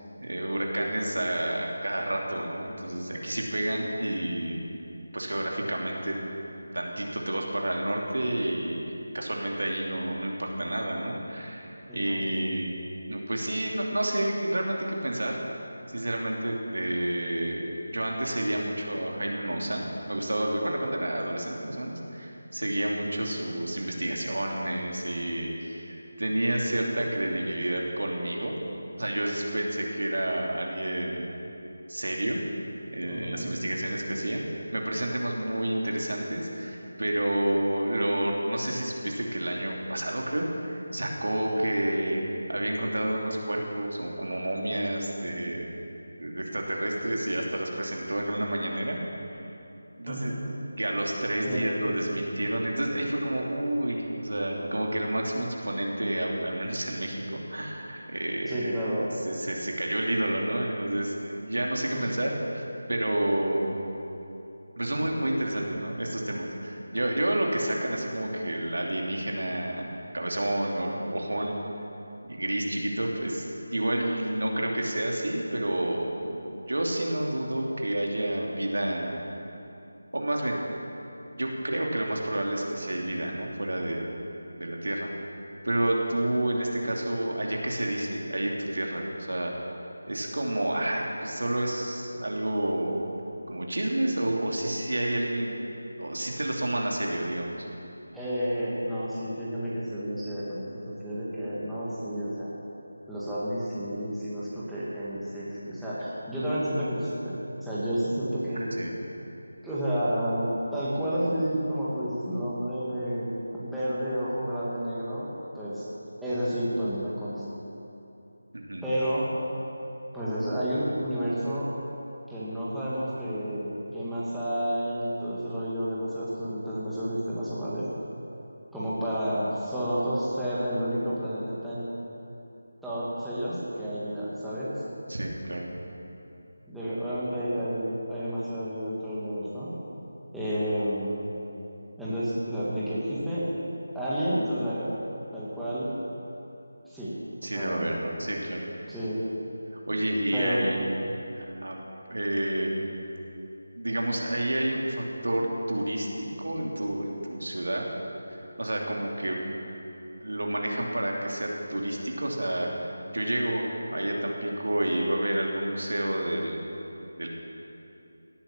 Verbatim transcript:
Eh, huracanes a cada rato, ¿no? Entonces aquí sí pegan y pues geográficamente tantito te vas para el norte y casualmente ahí no, no impacta nada, ¿no? Sí, no. Y pues sí, no, no sé realmente qué pensar. Sinceramente, eh, yo antes seguía mucho a Jaime Maussan. Me gustaba ver, bueno, cuando era adolescente más o menos, seguía mucho sus investigaciones y tenía cierta credibilidad conmigo. O sea, yo s- pensé que era alguien serio eh, en las Ujú. investigaciones que hacía. Me parecían temas muy interesantes, pero lo, no sé si supiste que el año pasado, creo, sacó que había encontrado unos cuerpos o como momias de, de extraterrestres y hasta las presentó en una mañanera. Entonces, que a los tres Sí, días lo desmintieron. Entonces ahí fue como, uy, o sea, como que el máximo exponente, al, al menos en México, sí, eh, claro. se, se, se cayó el ídolo, ¿no? Entonces ya no sé qué pensar, pero, pero son muy, muy interesantes, ¿no? Estos temas. Yo, yo lo que sacan así como que el alienígena cabezón o ojón y gris chiquito, pues igual y no creo que sea así, pero yo sí no dudo que haya vida, o más bien, yo creo que lo más probable es que sí hay vida, ¿no? Fuera de, de la Tierra. Pero tú, en este caso, allá qué se dice, ahí en tu tierra. O sea, es como, ay, pues solo es algo como chismes, o, o si, si hay alguien, o si te lo toman a serio, digamos. Eh, no, sí, sí hay gente que sí es muy seria con eso, así de que no, sí, o sea, los ovnis sí, sí nos protegen y sí, ex- o sea, yo también siento que existen, o sea, yo sí siento que, Sí, o sea, tal cual así como tú dices, el hombre verde, ojo grande, negro, pues ese sí, pues no me consta, ujú, pero pues es- hay un universo que no sabemos qué, qué más hay y todo ese rollo, demasiados planetas, demasiados sistemas solares como para nosotros ser el único planeta en todos ellos que hay vida, ¿sabes? sí, claro. De- obviamente hay, hay, hay demasiada vida en todo el universo. Eh, entonces, o sea, de que existe aliens, o sea, tal cual, sí, o Sí debe sea, haber, ¿no? Sí, claro. sí, Oye, pero y ah, eh, digamos, ahí hay un factor turístico en tu, en tu ciudad. O sea, como que lo manejan para que sea turístico. O sea, yo llego ahí a Tampico y va a haber algún museo del, del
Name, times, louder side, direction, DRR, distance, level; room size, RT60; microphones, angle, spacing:
voice 1, 0.2-4.6 5.1-6.2 6.7-12.7 13.1-15.4 15.9-28.6 29.0-31.3 31.9-32.4 32.9-34.4 34.7-45.8 46.2-49.0 49.3-49.4 50.0-50.3 50.8-58.9 59.2-63.8 64.8-69.9 70.1-71.5 72.2-73.5 73.7-79.2 80.1-80.6 81.3-84.1 84.6-85.1 85.6-89.5 90.1-93.0 93.5-95.7 96.0-97.6 108.7-108.9 118.5-118.8 135.1-135.7 147.4-148.7 149.9-150.8 151.4-151.8 152.1-152.8 153.8-157.9 158.3-159.4 160.2-166.6 167.2-167.3, right 1 dB, 80° right, 0 dB, 2.8 m, -29 dB
voice 2, 11.9-12.2 33.0-33.5 50.1-50.7 51.4-51.6 58.5-59.1 62.0-62.1 98.1-102.5 103.1-108.7 109.6-113.3 113.6-115.3 115.5-115.8 116.2-117.4 118.8-119.2 120.1-121.7 122.3-127.9 128.7-131.9 132.8-134.8 136.7-139.7 140.3-141.3 142.0-143.5 143.9-144.9 145.3-145.9 146.8-147.1 147.4-148.0 148.9-149.2 150.3-150.6, equal, ahead, -12 dB, 2.0 m, -30 dB
17.0 x 8.9 x 7.3 m, 2.9 s
figure-of-eight pair, 170°, 0 cm